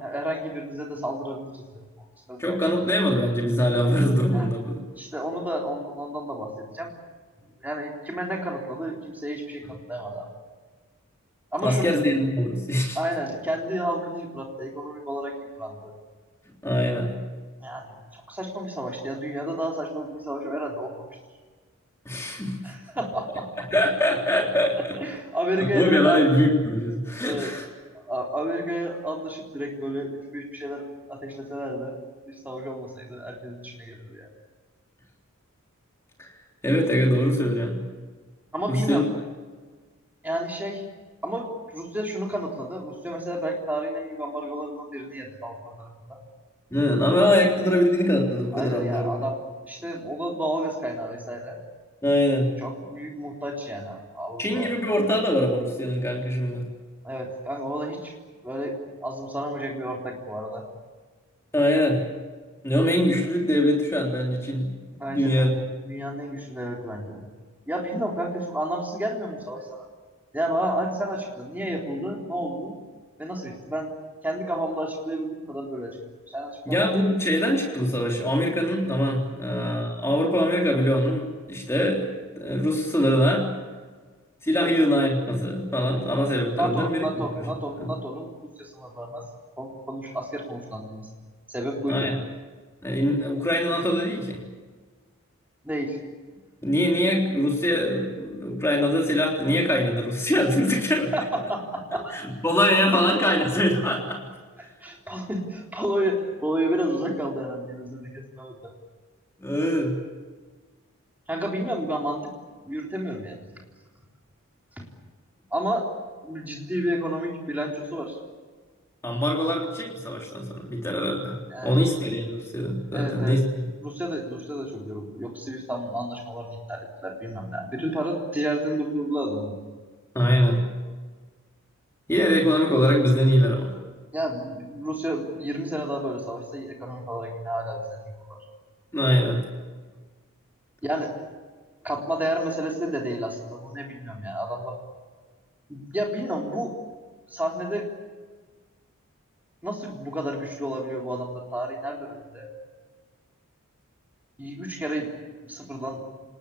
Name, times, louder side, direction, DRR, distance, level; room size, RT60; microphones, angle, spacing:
voice 1, 0.0-1.9 2.3-2.8 4.3-4.5 4.9-6.9 7.6-10.3 11.5-12.0 12.9-15.9 17.6-21.1 22.6-23.7 24.9-26.3 27.2-27.7 27.9-32.0 32.3-34.3 38.5-39.1 40.2-40.8 41.2-46.2 48.5-49.4 49.7-51.6 52.6-54.7 57.0-58.1 58.4-60.6 65.0-65.5 65.8-67.3 67.7-69.9 70.3-72.8 73.2-73.9 74.2-76.0 76.3-76.8 84.6-84.7 86.6-88.3 88.6-89.3 89.6-91.1 91.5-92.2 95.6-96.0 96.3-96.4 101.1-102.2 102.9-103.0 104.6-108.7 111.3-112.3 112.7-113.4 114.8-114.9 115.5-115.9 116.2-118.2 121.5-121.8 122.9-123.4 123.8-129.6 134.1-138.4 140.8-141.1 141.8-144.8 145.7-146.7 147.3-147.9 149.6-152.5 154.4-155.1 155.4-156.0, equal, 10° right, -1 dB, 3.8 m, -31 dB
voice 2, 2.4-4.8 11.6-13.0 16.6-17.1 22.1-22.7 23.7-25.0 25.6-27.7 36.2-36.3 36.6-37.8 38.7-39.0 46.7-49.1 52.0-52.5 54.4-56.7 61.5-62.0 62.6-64.7 65.1-65.6 76.7-82.1 82.3-83.5 84.4-87.1 87.8-87.9 91.9-92.1 92.8-94.4 96.6-101.1 102.1-104.2 109.4-110.0 119.0-121.4 121.6-123.4 130.1-130.6 132.1-133.7 138.9-139.4, equal, 10° left, 0 dB, 3.7 m, -23 dB
27.5 x 19.5 x 8.5 m, 1.4 s
head